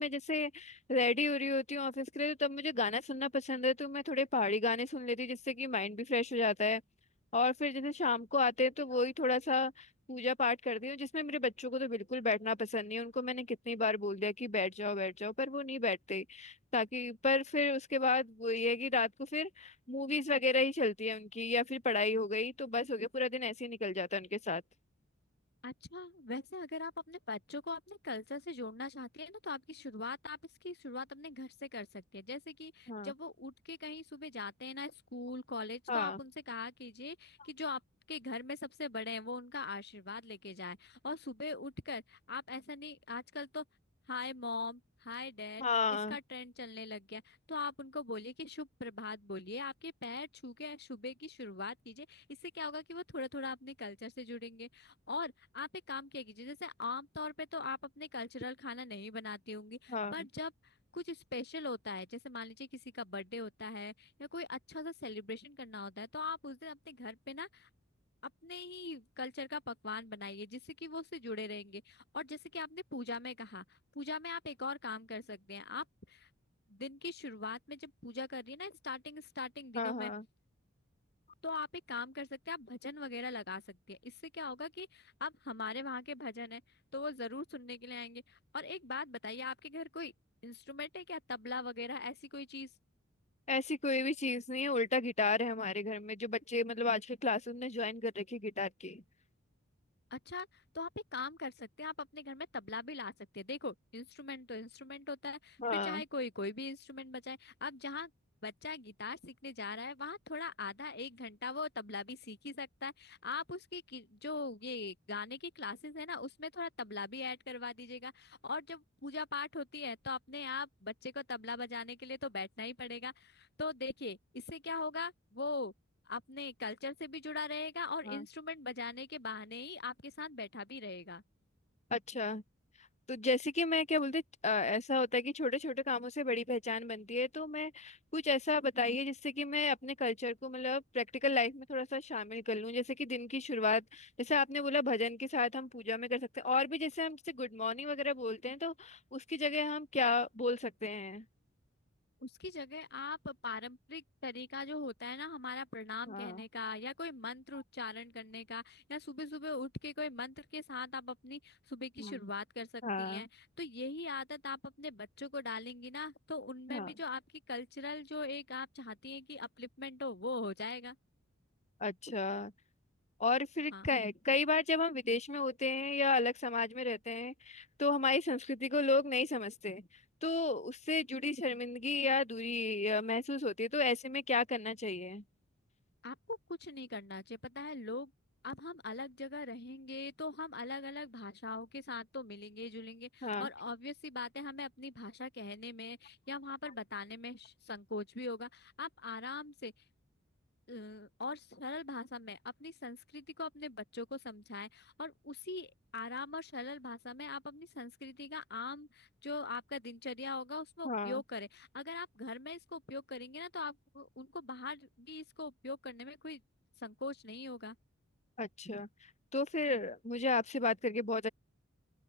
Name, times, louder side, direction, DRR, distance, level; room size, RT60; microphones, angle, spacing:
voice 1, 0.0-6.8 7.3-24.6 32.9-33.1 35.9-36.2 45.6-46.2 59.9-60.1 79.8-80.2 93.5-99.0 105.6-106.0 128.1-128.2 131.9-132.4 133.1-151.2 156.1-156.4 162.0-162.2 162.8-163.3 166.7-166.9 171.8-172.5 173.2-179.9 180.2-185.2 193.2-193.5 210.8-211.2 218.4-218.9 219.3-221.3, left 3 dB, 35° left, 4.8 m, -33 dB
voice 2, 25.6-37.8 38.1-43.6 44.1-45.6 45.9-60.5 60.9-67.7 68.4-73.6 73.9-76.3 76.7-80.1 81.4-86.6 86.9-90.1 90.4-92.7 100.1-100.5 100.7-108.1 108.4-125.7 126.1-131.2 152.2-167.2 167.5-171.0 173.7-173.9 186.0-188.1 188.4-199.7 200.7-216.4 216.8-217.7, left 3 dB, 55° left, 4.5 m, -41 dB
open air
head